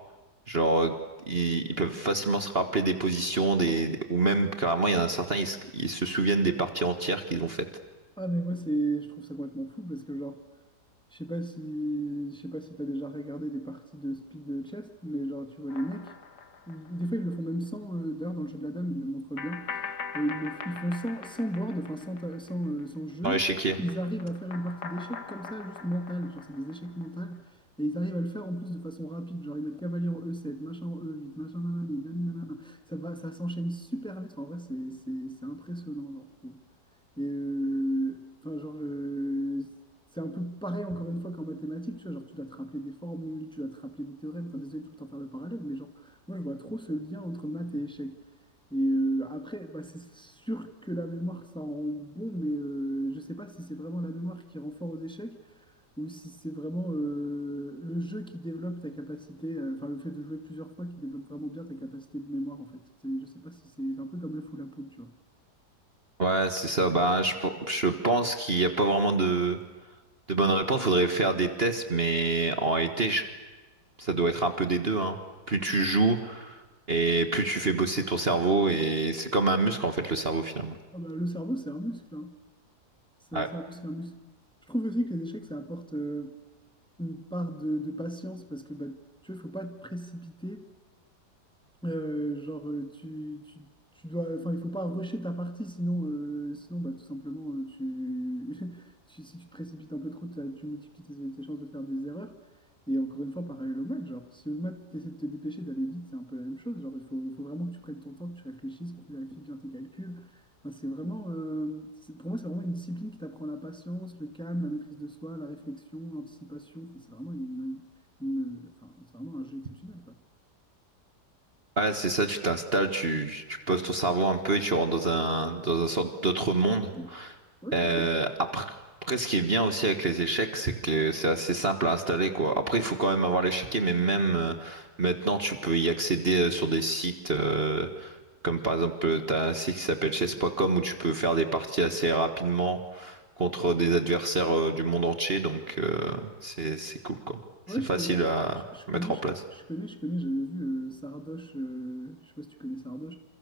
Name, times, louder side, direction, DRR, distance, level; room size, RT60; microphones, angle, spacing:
voice 1, 0.5-0.9 1.3-7.7 23.2-23.8 66.2-69.6 70.3-73.3 74.0-75.2 75.5-76.6 76.9-80.8 83.3-83.5 121.8-127.3 127.7-138.2 138.4-147.4 147.7-149.3, right 3 dB, 35° right, 8 dB, 1.9 m, -27 dB
voice 2, 8.2-10.4 11.1-16.1 16.7-23.4 23.8-27.5 27.8-36.6 37.2-39.8 40.1-48.2 48.7-55.3 56.0-65.1 80.9-82.3 83.3-84.2 84.7-86.3 87.0-89.0 89.2-90.6 91.8-93.7 94.0-102.3 102.9-110.3 110.6-117.8 118.2-120.1 126.9-127.1 127.6-128.1 147.7-148.2 148.7-149.2 149.5-153.2, right 1 dB, 5° left, 7 dB, 2.2 m, -35 dB
sound 1, 15.7-17.3 17.6-17.7 19.4-22.8 23.1-27.3, left 6 dB, 75° left, 2.4 m, -42 dB
29.0 x 28.0 x 6.9 m, 1.2 s
omnidirectional pair, 1.8 m